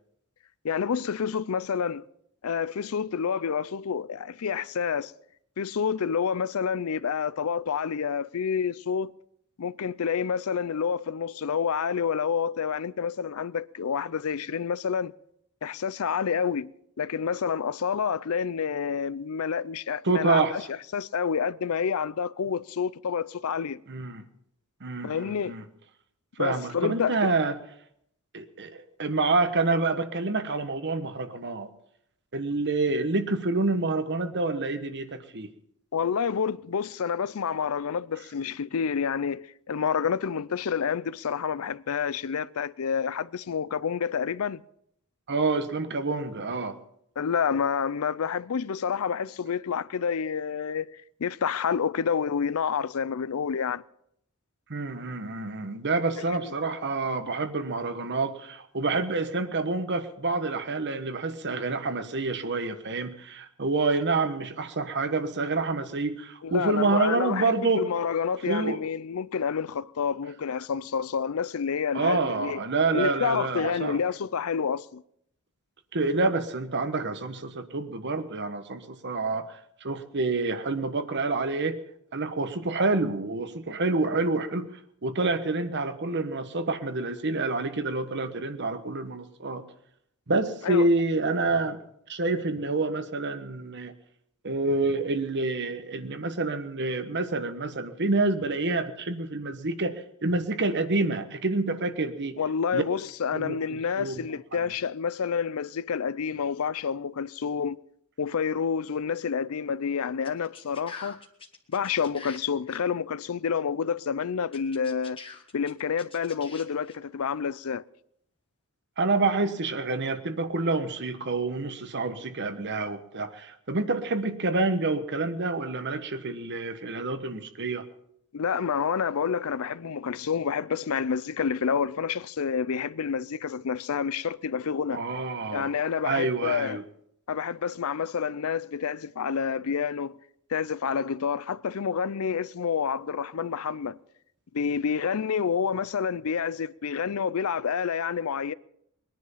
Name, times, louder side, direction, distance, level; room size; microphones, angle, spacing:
voice 1, 0.6-2.0 2.4-5.1 5.6-9.1 9.6-15.1 15.6-16.7 17.0-23.8 25.0-25.6 26.4-27.3 35.9-44.6 47.2-53.8 56.4-56.5 66.4-72.6 72.9-75.0 90.6-90.9 102.4-107.8 108.2-111.2 111.7-115.2 115.5-117.8 128.3-135.0 135.5-136.8 137.3-140.2 140.5-144.0 144.5-148.5, left 6 dB, 75° left, 0.5 m, -28 dB
voice 2, 20.0-20.5 23.9-24.2 24.8-25.6 26.4-27.5 28.3-31.7 32.3-35.5 45.3-46.8 54.7-67.8 68.5-68.8 71.9-74.0 75.9-81.8 82.1-84.7 85.0-89.6 90.3-91.8 92.1-93.9 94.4-102.4 102.7-102.8 103.3-104.3 119.0-127.8 134.9-135.7 136.0-136.8, right 3 dB, 55° right, 1.2 m, -28 dB
sound 1, 110.2-112.4 112.7-112.8 114.5-117.0, left 5 dB, 25° left, 1.5 m, -45 dB
21.0 x 10.5 x 5.6 m
head